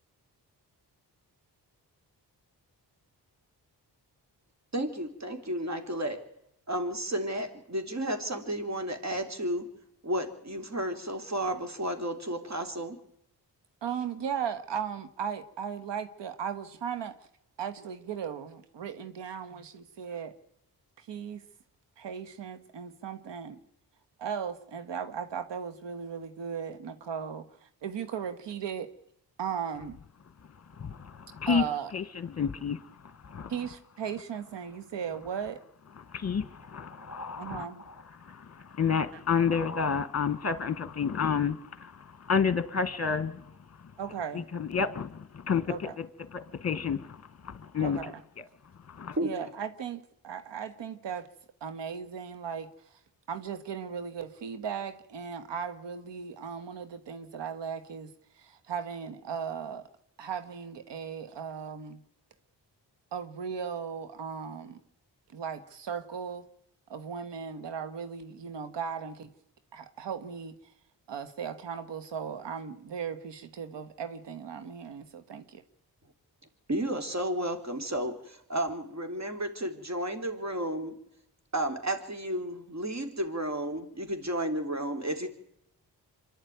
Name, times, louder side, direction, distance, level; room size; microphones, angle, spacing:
voice 1, 4.7-6.2 6.7-9.7 10.0-13.0 47.8-47.9 49.2-49.3 76.7-80.9 81.5-85.3, right 1 dB, 40° right, 3.6 m, -32 dB
voice 2, 13.8-17.1 17.6-20.3 21.0-21.4 22.0-23.6 24.2-28.9 29.4-30.0 31.5-31.9 33.5-35.6 37.4-37.8 44.0-44.5 45.7-45.9 47.8-48.2 49.2-51.3 51.6-52.7 53.3-58.1 58.3-59.9 60.2-62.0 63.1-64.8 65.3-66.5 66.9-69.3 69.7-70.6 71.1-75.6, right 7 dB, 90° right, 1.6 m, -37 dB
voice 3, 30.4-31.6 31.9-33.6 36.0-44.0 44.3-48.1 48.7-49.2, left 6 dB, 35° left, 1.3 m, -31 dB
25.5 x 11.0 x 9.4 m
cardioid pair, 55°, 42 cm